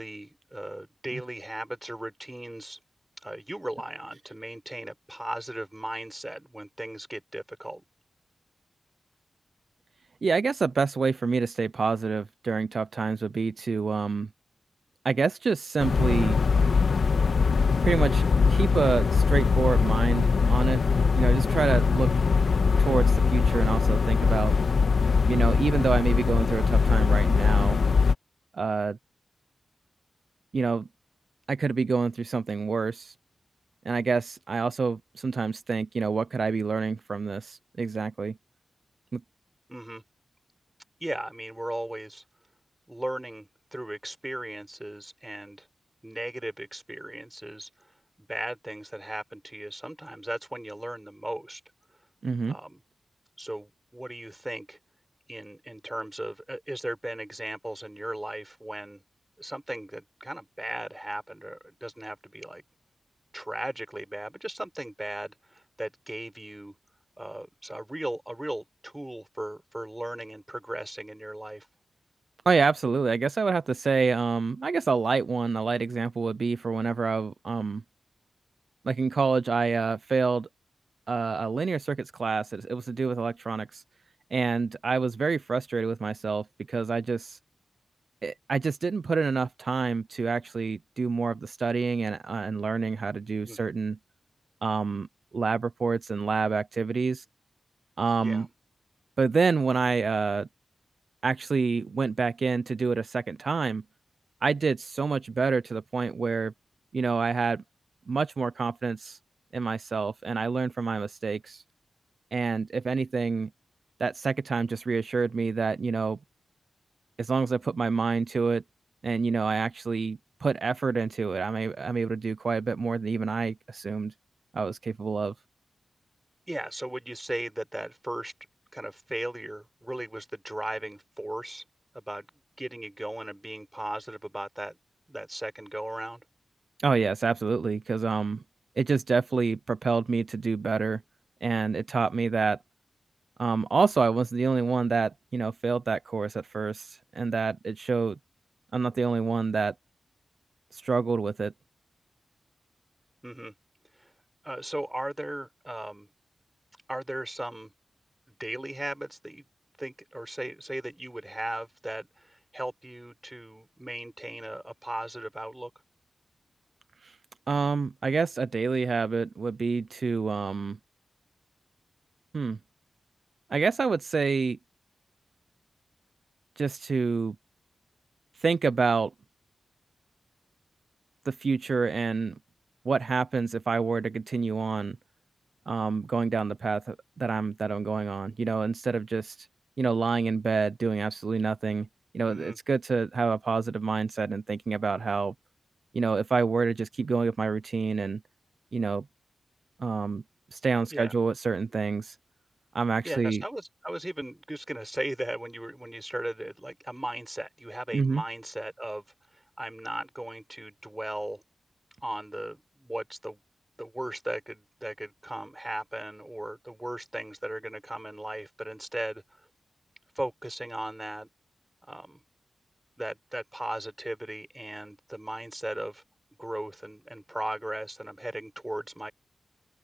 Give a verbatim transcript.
the uh, daily habits or routines uh, you rely on to maintain a positive mindset when things get difficult? Yeah, I guess the best way for me to stay positive during tough times would be to, um, I guess, just simply pretty much keep a straightforward mind on it. You know, just try to look towards the future and also think about, you know, even though I may be going through a tough time right now, uh, you know, I could be going through something worse. And I guess I also sometimes think, you know, what could I be learning from this exactly? Mm, Hmm. Yeah, I mean, we're always learning through experiences and negative experiences, bad things that happen to you. Sometimes that's when you learn the most. mhm. Um, so, what do you think in in terms of uh, is there been examples in your life when something that kind of bad happened, or it doesn't have to be like tragically bad, but just something bad that gave you uh, s- a real a real tool for for learning and progressing in your life? Oh yeah, absolutely. I guess I would have to say, um, I guess a light one, a light example would be for whenever I, w- um, like in college, I uh, failed uh, a linear circuits class. It, it was to do with electronics, and I was very frustrated with myself because I just, eh, I just didn't put in enough time to actually do more of the studying and uh, and learning how to do Hmm. certain um, lab reports and lab activities. Yeah. Um, but then when I uh, actually went back in to do it a second time, I did so much better to the point where, you know, I had much more confidence in myself and I learned from my mistakes. And if anything, that second time just reassured me that, you know, as long as I put my mind to it and, you know, I actually put effort into it, I'm, a- I'm able to do quite a bit more than even I assumed I was capable of. Yeah. So would you say that that first kind of failure really was the driving force about getting you going and being positive about that that second go around? Oh, yes, absolutely. Cause um, it just definitely propelled me to do better. And it taught me that Um, also, I wasn't the only one that, you know, failed that course at first, and that it showed I'm not the only one that struggled with it. Hmm. Uh, so are there um, are there some daily habits that you think or say say that you would have that help you to maintain a, a positive outlook? Um, I guess a daily habit would be to, um, hmm, I guess I would say just to think about the future and what happens if I were to continue on, um, going down the path that I'm that I'm going on. You know, instead of just, you know, lying in bed doing absolutely nothing. You know, Hmm. it's good to have a positive mindset and thinking about how, you know, if I were to just keep going with my routine and, you know, um, stay on Yeah. schedule with certain things, I'm Yeah, because actually I was I was even just gonna say that when you were when you started it, like a mindset. You have a Mhm. mindset of I'm not going to dwell on the what's the the worst that could that could come happen or the worst things that are going to come in life, but instead focusing on that um, that that positivity and the mindset of growth and, and progress, and I'm heading towards my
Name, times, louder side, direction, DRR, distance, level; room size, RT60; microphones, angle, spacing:
voice 1, 0.0-2.8 3.2-7.8 39.7-40.0 41.0-42.2 42.9-45.7 46.0-47.7 48.2-51.6 52.5-52.8 53.4-54.8 55.3-59.0 59.4-62.6 63.3-66.7 67.2-71.7 93.5-93.6 98.2-98.5 126.5-128.3 128.7-131.6 131.9-132.3 132.6-134.8 135.1-136.2 153.2-153.5 154.4-156.1 156.9-157.7 158.4-159.4 159.8-165.7 192.3-192.6 200.9-201.1 203.0-209.0 209.6-211.4 212.0-213.4 213.8-219.2 220.1-221.3 221.9-222.2 223.0-226.0 226.4-229.1, right 1 dB, 10° right, 6.2 m, -37 dB
voice 2, 10.2-14.3 15.0-16.4 17.8-18.2 18.5-20.8 21.1-22.1 22.8-24.5 25.3-27.8 28.5-29.0 30.5-30.9 31.5-33.1 33.8-38.4 39.1-39.2 52.2-52.6 72.5-77.8 78.8-80.5 81.1-83.8 84.3-87.4 88.2-94.0 94.6-95.1 95.3-97.2 98.0-98.5 99.2-100.5 101.2-103.8 104.4-106.5 106.9-107.6 108.1-109.2 109.5-111.6 112.3-113.5 114.0-116.2 117.2-118.6 119.0-124.1 124.5-125.3 136.8-138.4 138.8-141.0 141.4-142.6 143.4-148.2 148.7-149.7 150.7-151.5 167.0-167.1 167.5-170.8 172.3-172.6 173.5-174.6 176.6-177.4 178.4-179.1 181.3-182.3 182.9-185.0 185.7-189.5 189.8-191.9 192.1-195.3 195.9-198.2 198.7-199.0 199.8-200.2 200.5-202.2 202.7-203.4 207.9-208.2, right 4 dB, 60° right, 0.6 m, -27 dB
sound 1, 15.8-28.1, left 5 dB, 65° left, 1.7 m, -22 dB
open air
wide cardioid pair, 115°, 0 cm